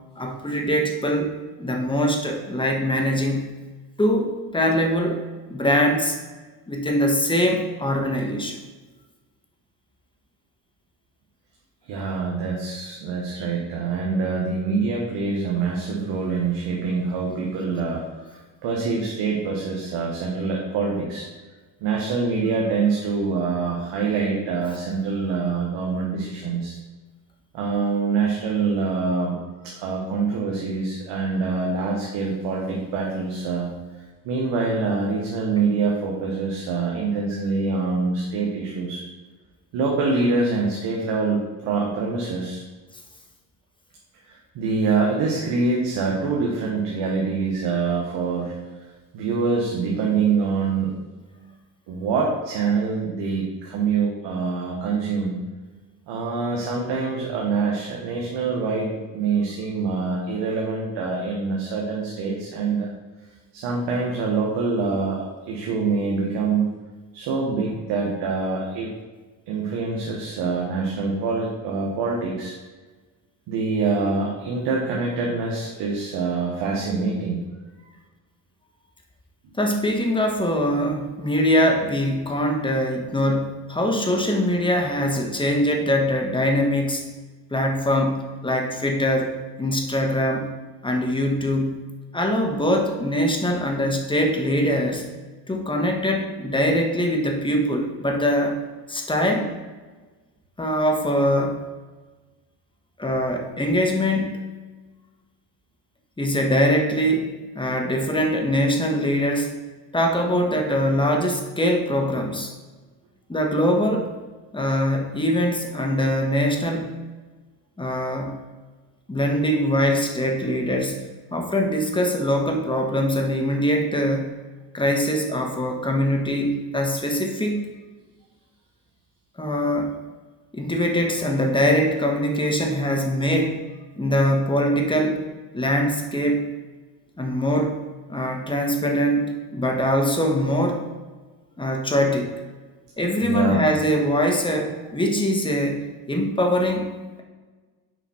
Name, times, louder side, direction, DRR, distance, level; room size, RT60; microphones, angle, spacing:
voice 1, 0.2-3.5 4.0-5.2 5.5-6.2 6.7-8.6 79.6-87.1 87.5-89.3 89.6-90.5 90.8-91.8 92.1-95.1 95.5-98.6 98.9-99.5 100.6-101.7 103.0-104.4 106.2-109.6 109.9-112.5 113.3-114.1 114.5-116.9 117.8-118.4 119.1-121.0 121.3-124.3 124.7-127.6 129.4-130.0 130.5-133.6 134.0-135.2 135.5-136.5 137.2-137.8 138.1-140.8 141.6-142.3 143.0-147.2, equal, 10° left, 2 dB, 1.3 m, -22 dB
voice 2, 11.9-18.0 18.6-21.3 21.8-26.7 27.5-33.7 34.2-39.0 39.7-42.6 44.3-48.5 49.1-51.0 51.9-55.3 56.1-62.9 63.5-66.7 67.1-68.9 69.5-72.5 73.5-77.4 143.2-143.6 145.1-145.2, right 4 dB, 85° right, -2 dB, 1.3 m, -25 dB
6.9 x 4.6 x 4.3 m, 1.3 s
cardioid pair, 90°, 42 cm